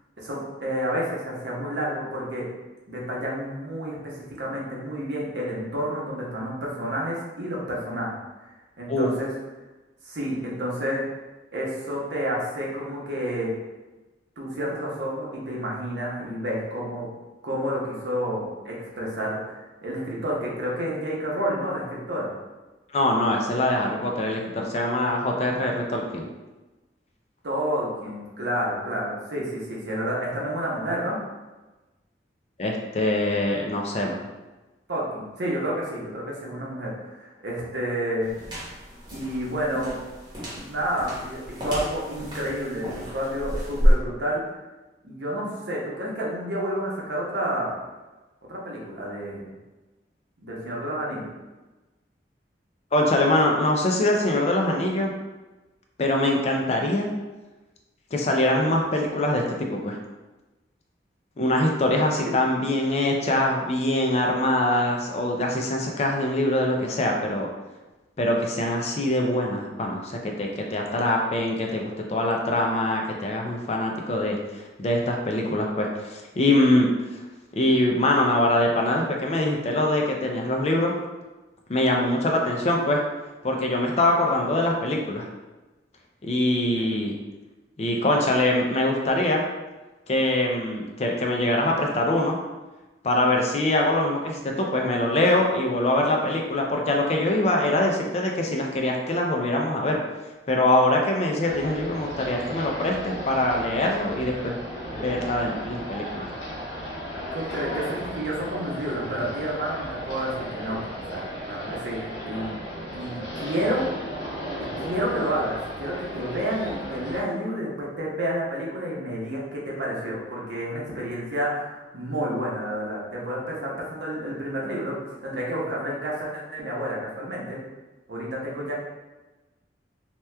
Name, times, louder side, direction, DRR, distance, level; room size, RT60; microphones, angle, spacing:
voice 1, 0.2-2.4 2.9-8.2 8.8-9.3 10.0-11.0 11.5-13.5 14.4-17.1 17.4-22.3 27.4-31.2 34.9-38.3 39.1-39.9 40.5-44.4 45.0-47.9 48.5-49.5 50.4-51.3 62.3-62.4 86.6-87.0 107.3-112.5 112.9-113.8 114.6-127.6 128.1-128.7, equal, 75° right, -4 dB, 0.8 m, -30 dB
voice 2, 22.9-26.3 32.6-34.2 52.9-55.1 56.0-57.1 58.1-60.0 61.4-67.5 68.2-76.9 77.6-80.9 81.7-83.0 83.4-85.3 86.2-87.1 87.8-89.4 90.1-92.4 93.0-100.0 100.5-104.5 104.9-106.3, left 1 dB, 35° left, 0 dB, 0.4 m, -23 dB
sound 1, 38.2-43.9, equal, 25° right, 0.9 m, -28 dB
sound 2, 101.4-117.2, equal, 80° left, 1.0 m, -35 dB
2.9 x 2.2 x 3.3 m, 1.1 s
head